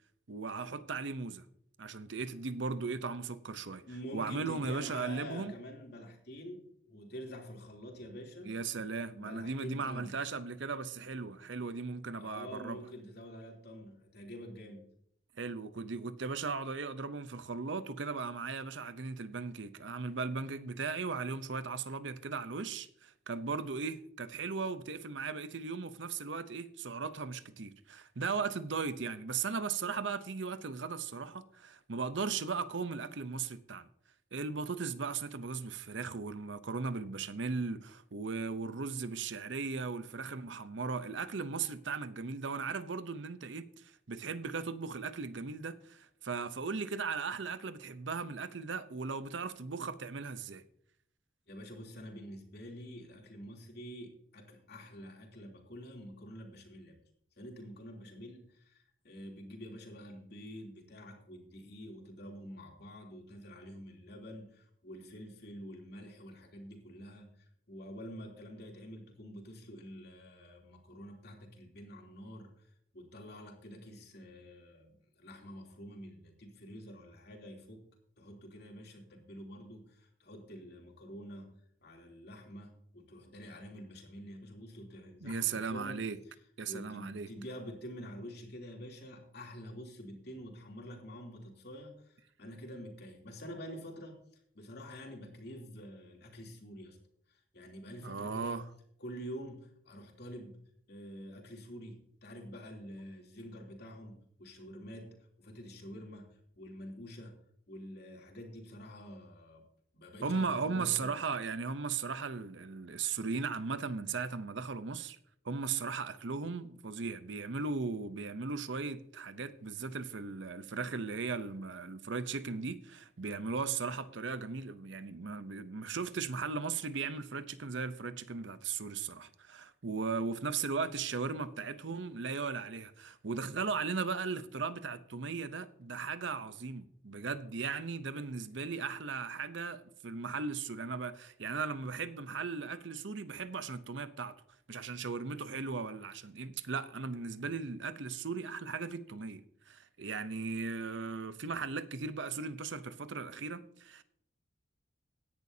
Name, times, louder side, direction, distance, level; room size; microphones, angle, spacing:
voice 1, 0.3-1.4 1.8-3.8 4.1-5.5 8.4-12.8 15.4-33.9 34.3-50.6 85.2-86.2 86.6-87.3 98.0-98.6 110.2-115.2 115.4-144.3 144.7-154.0, right 4 dB, 70° right, 0.7 m, -37 dB
voice 2, 3.8-10.2 12.2-14.8 51.5-57.0 57.4-72.7 72.9-77.8 78.2-86.1 86.6-94.2 94.5-97.0 97.3-98.7 99.0-100.6 100.9-107.4 107.7-109.6 109.9-111.1, equal, 55° left, 3.1 m, -47 dB
17.0 x 10.5 x 2.8 m
head